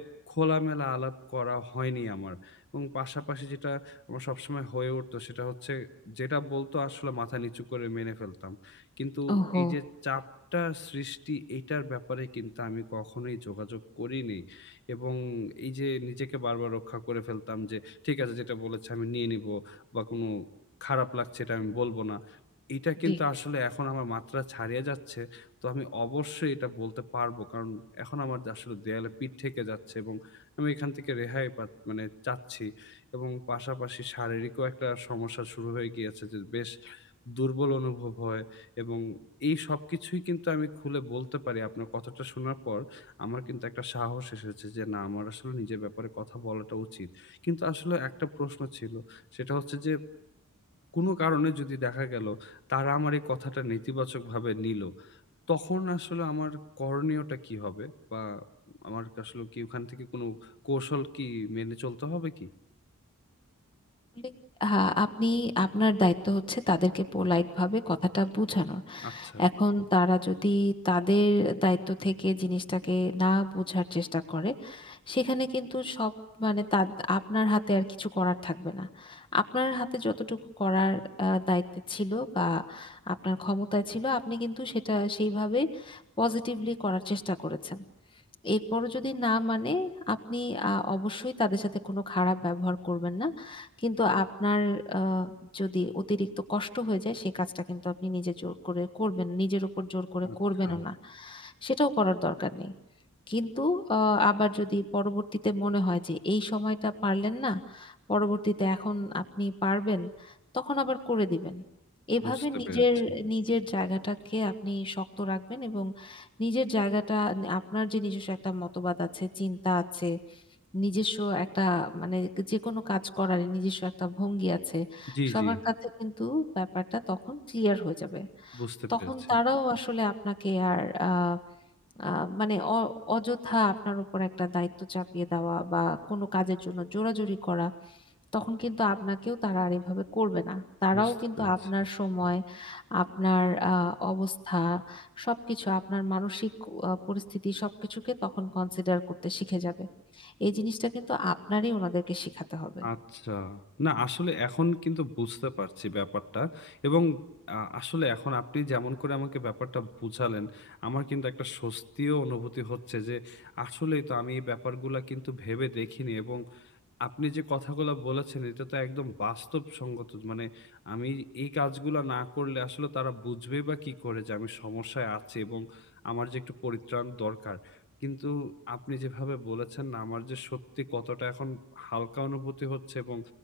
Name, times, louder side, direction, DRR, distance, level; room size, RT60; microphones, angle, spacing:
voice 1, 0.0-10.3 10.5-20.4 20.8-22.4 22.7-50.0 50.9-55.2 55.5-58.4 58.8-62.5 69.0-69.4 100.2-100.4 100.6-100.8 112.2-112.8 125.1-125.6 128.5-129.1 140.9-141.1 141.4-141.5 152.8-166.6 167.0-177.6 178.0-183.2, left 3 dB, 50° left, 10 dB, 1.2 m, -33 dB
voice 2, 9.3-9.8 23.1-23.2 64.2-64.3 64.6-76.1 76.4-87.8 88.4-102.7 103.3-111.6 112.1-120.2 120.7-125.7 126.0-128.6 128.9-131.4 132.0-137.7 138.3-149.9 150.2-152.9, left 2 dB, 25° left, 7 dB, 1.4 m, -29 dB
28.0 x 18.5 x 9.5 m, 0.90 s
head